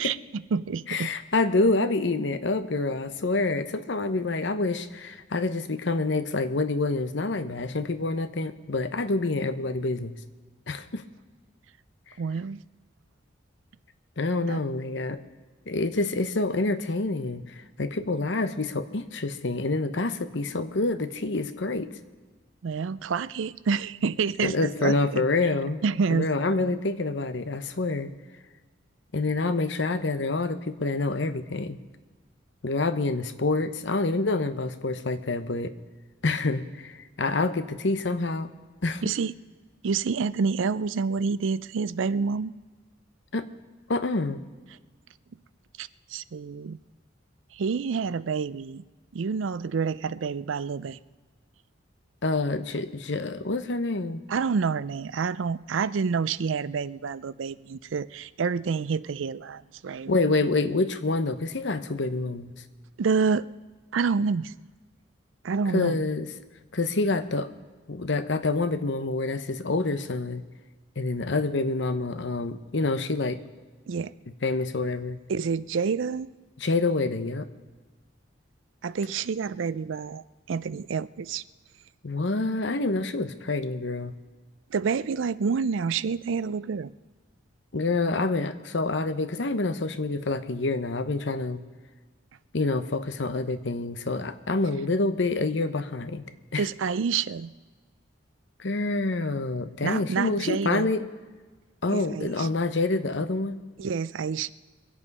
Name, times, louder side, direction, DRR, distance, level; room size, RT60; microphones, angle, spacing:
voice 1, 0.0-1.1 12.2-12.6 14.5-14.6 22.6-25.2 25.8-26.7 39.0-39.3 39.8-42.5 45.8-46.8 47.5-48.8 49.1-51.0 54.3-60.1 63.0-63.5 63.9-64.5 65.4-66.0 73.9-74.1 75.3-76.3 78.8-81.4 84.7-86.9 96.6-97.5 99.8-100.9 101.9-102.5 103.8-104.5, right 5 dB, 80° right, 18 dB, 0.4 m, -28 dB
voice 2, 0.9-10.1 10.7-11.0 14.2-15.2 15.7-21.9 24.4-25.8 26.1-28.1 29.1-31.8 32.6-35.7 36.2-38.5 38.8-39.0 43.3-43.5 43.9-44.4 52.2-54.2 60.1-62.5 65.7-66.3 66.7-67.5 67.9-70.4 71.0-73.4 74.4-75.2 76.6-77.5 82.0-84.1 87.7-91.6 92.5-96.2 96.5-96.6 98.6-101.1 101.8-103.6, left 3 dB, 65° left, 11 dB, 0.9 m, -27 dB
23.0 x 8.3 x 5.4 m, 1.3 s
head